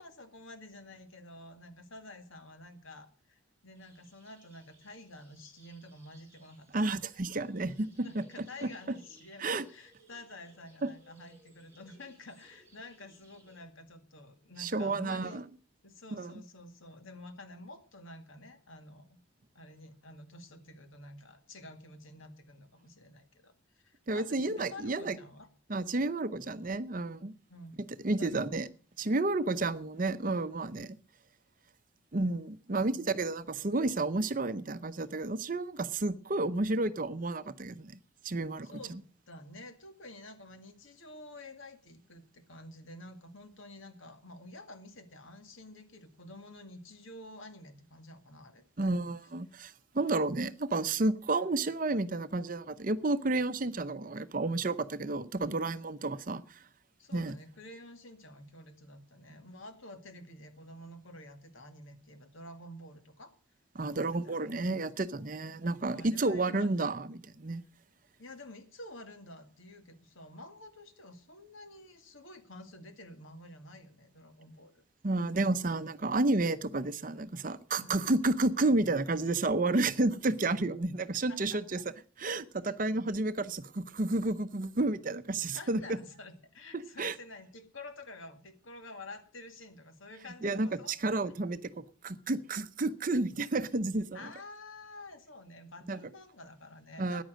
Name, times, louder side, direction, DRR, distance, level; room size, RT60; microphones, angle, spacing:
voice 1, 0.0-7.0 7.8-15.4 15.8-19.2 19.5-25.5 27.5-27.7 28.2-28.5 32.7-33.2 38.6-48.9 57.0-63.3 63.9-64.6 65.9-66.9 68.2-74.8 77.8-77.9 81.3-81.6 85.4-90.9 94.1-97.2, left 2 dB, 75° left, 7 dB, 2.0 m, -50 dB
sound 1, 3.7-13.6, right 2 dB, 10° right, 5.9 m, -63 dB
voice 2, 6.7-8.2 9.4-9.6 10.8-10.9 14.6-15.4 16.1-16.3 24.1-25.2 25.7-27.3 28.0-28.7 29.0-31.0 32.1-38.0 38.2-39.0 48.8-56.6 57.1-57.3 63.8-67.6 75.0-81.8 82.2-85.8 87.0-87.1 90.4-91.6 92.0-94.3 95.9-96.0 97.0-97.2, right 2 dB, 40° right, 13 dB, 0.7 m, -31 dB
14.0 x 10.5 x 6.4 m, 0.42 s
head